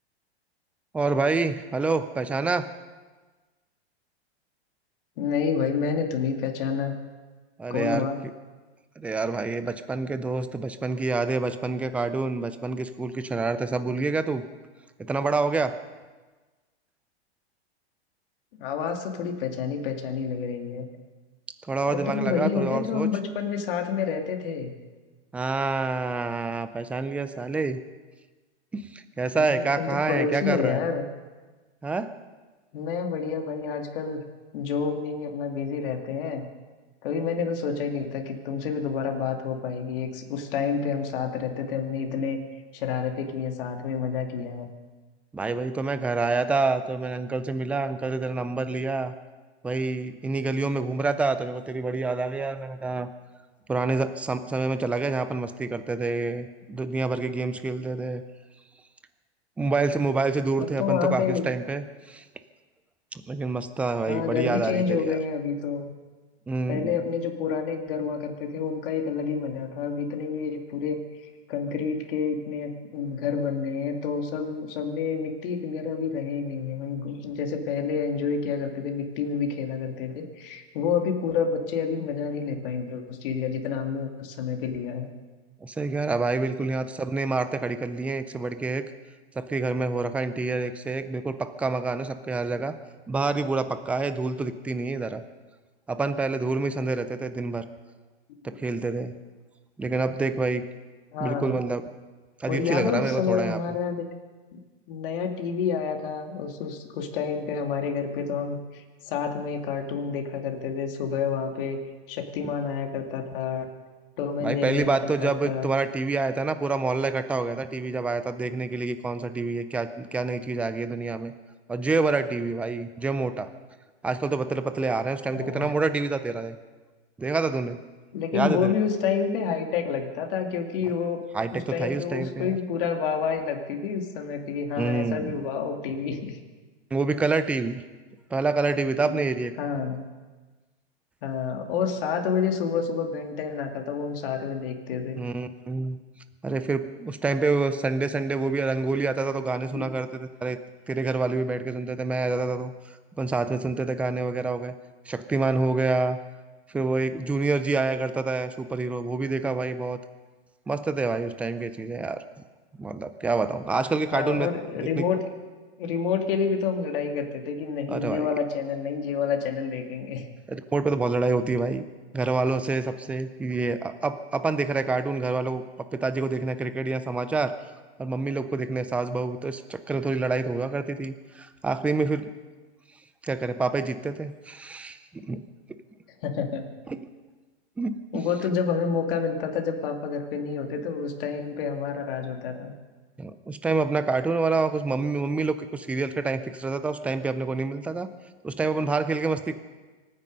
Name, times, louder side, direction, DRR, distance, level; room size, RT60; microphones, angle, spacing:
voice 1, 0.9-2.7 7.6-8.1 9.0-14.4 15.0-15.8 21.7-23.1 25.3-27.8 28.7-30.9 31.8-32.1 45.3-49.1 49.6-53.1 53.7-58.2 59.6-62.2 63.1-65.2 66.5-67.0 85.6-88.9 89.4-92.8 93.1-95.2 95.9-97.7 98.4-99.2 99.8-100.6 101.2-101.8 102.4-103.6 112.4-112.5 114.4-121.3 121.7-123.5 124.0-126.6 127.2-127.8 128.3-128.7 130.8-130.9 131.3-132.6 134.8-135.4 136.9-137.8 138.3-139.5 145.2-146.0 146.4-150.6 150.9-152.7 153.2-154.7 155.1-156.2 156.7-160.0 160.7-162.2 162.8-164.5 164.8-165.0 167.9-168.3 170.5-171.9 172.1-177.5 178.0-182.3 183.2-185.4 186.9-187.1 187.8-188.3 193.2-198.1 198.4-199.5, right 3 dB, 5° right, 11 dB, 0.4 m, -27 dB
voice 2, 5.2-6.9 7.7-8.2 18.6-20.9 21.9-24.7 29.3-31.0 32.7-34.2 34.5-36.5 37.0-42.4 42.7-44.7 60.6-61.5 64.1-65.9 66.7-71.0 71.5-85.1 101.1-101.6 102.5-104.0 104.5-104.6 104.9-111.8 112.1-113.7 114.2-115.7 125.3-125.7 128.1-131.2 131.5-136.4 139.0-139.2 139.6-140.1 141.2-145.2 149.7-149.9 164.1-165.2 165.8-170.3 186.2-186.7 188.1-192.7, left 6 dB, 55° left, 3 dB, 2.6 m, -29 dB
25.0 x 9.7 x 5.3 m, 1.3 s
hypercardioid pair, 130°, 33 cm